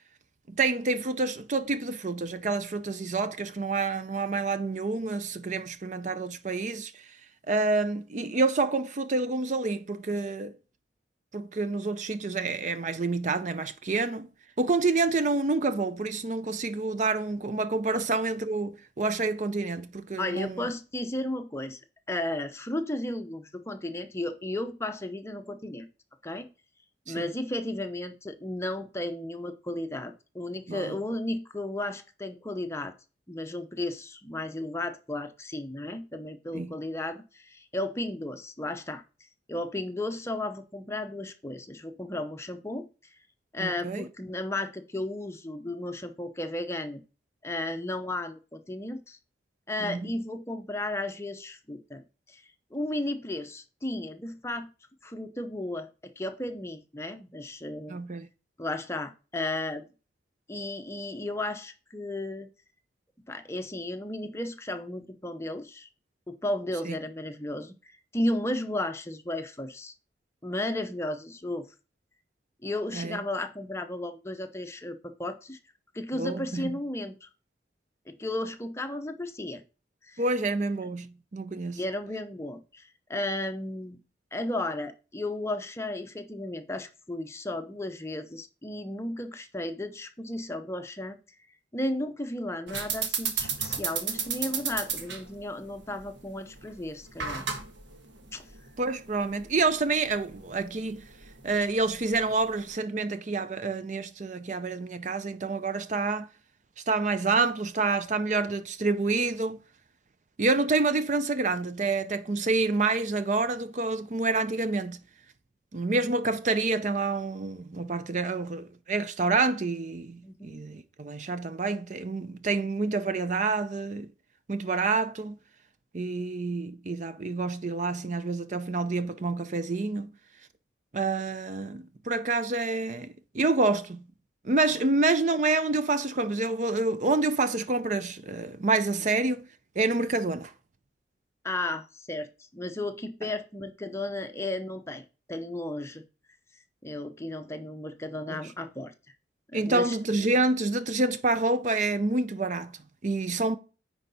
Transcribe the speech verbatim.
Tem, tem frutas, todo tipo de frutas, aquelas frutas exóticas que não há, não há mais lado nenhum, eh, se queremos experimentar de outros países. Ahm, e eu só compro fruta e legumes ali, porque, porque nos outros sítios é, é mais limitado, né? É mais pequeno. O continente eu não, nunca vou, por isso não consigo dar um- uma comparação entre o, o Acheio e o continente, porque Olha, eu não. posso te dizer uma coisa: ah, frutas e legumes do continente, e eu, e eu passo a vida no continente, ok? Mas Sim, efetivamente não tem nenhuma qualidade. O único, não. o único que eu acho que tem qualidade, mas um preço mais elevado, claro que sim, não é? Também pela Sim. qualidade, é o Pingo Doce, lá está. Eu ao Pingo Doce só lá vou comprar duas coisas. Vou comprar o meu shampoo, Ok. ah, porque na marca que eu uso do meu shampoo que é vegano, ah, não há no continente, ah, e Uhum. vou comprar às vezes fruta. O mini preço tinha de facto fruta boa, aqui ao pé de mim, não é? Mas ah, Ok. lá está. Ah, e, e eu acho que, pá, é assim, eu no mini preço gostava muito do pão deles, o pão deles era Sim. maravilhoso, tinha umas bolachas wafers maravilhosas, houve. Eu É. chegava lá, comprava logo dois ou três eh, pacotes, porque aquilo Boa. desaparecia no momento. Aquilo eles colocavam, desaparecia. Pois é, mesmo bons. Não E conheço. eram mesmo bons. Ahm, agora, eu achei, efetivamente, acho que fui só duas vezes e nunca gostei da disposição do Auchan, nem nunca vi lá nada assim de especial. Mas também é verdade, também não tinha, não estava com olhos para ver, se calhar. Pois, provavelmente. E eles também, eh, aqui, eh, eles fizeram obras recentemente aqui à, be- eh, neste, aqui à beira da minha casa, então agora está, está mais amplo, está, está melhor de- distribuído. E eu notei uma diferença grande, até, até comecei a ir mais agora do que, do como era antigamente. Mesmo a cafetaria tem lá um- uma parte, gra- é restaurante e, e para lanchar também, tem, tem muita variedade, muito barato. E, e, dá- e gosto de ir lá assim às vezes até ao final do dia para tomar um cafezinho. Ah, por acaso é. Eu gosto, mas, mas não é onde eu faço as compras. Eu, vou- eu- onde eu faço as compras eh, mais a sério é no Mercadona. Ah, certo. Mas eu aqui perto de Mercadona é, não tenho, tenho longe. Eu aqui não tenho um Mercadona Pois. à, à porta. Então, Mas detergentes, detergentes para a roupa é muito barato e são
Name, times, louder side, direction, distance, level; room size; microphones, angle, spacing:
voice 1, 0.5-7.0 7.5-10.5 11.3-14.3 14.6-20.6 27.1-27.3 30.7-30.9 36.5-36.7 43.6-44.1 49.8-50.1 57.9-58.3 66.9-67.0 72.9-73.2 76.1-76.7 80.2-81.8 98.8-101.0 101.4-106.3 106.9-109.6 110.4-115.0 115.7-124.1 124.5-125.4 125.9-130.1 130.9-134.1 134.4-139.5 139.8-140.5 148.3-148.4 149.5-152.8 153.0-153.6, right 3 dB, 40° right, 0.5 m, -28 dB
voice 2, 20.2-21.8 22.1-25.9 26.2-26.5 27.1-32.9 33.3-39.0 39.5-42.9 43.5-47.0 47.4-49.2 49.7-52.0 52.3-52.4 52.7-54.7 55.0-58.0 58.6-59.8 60.5-62.5 63.3-65.9 66.3-69.9 70.4-71.7 72.6-75.6 75.9-77.3 78.1-79.6 80.1-80.2 81.8-84.0 84.3-91.2 91.7-97.5 98.3-98.5 120.2-120.6 141.4-146.0 146.8-148.9 149.5-150.0, left 1 dB, 15° left, 0.7 m, -34 dB
Gas putting pan, 92.7-102.7, right 6 dB, 75° right, 1.4 m, -35 dB
9.6 x 4.6 x 4.0 m
head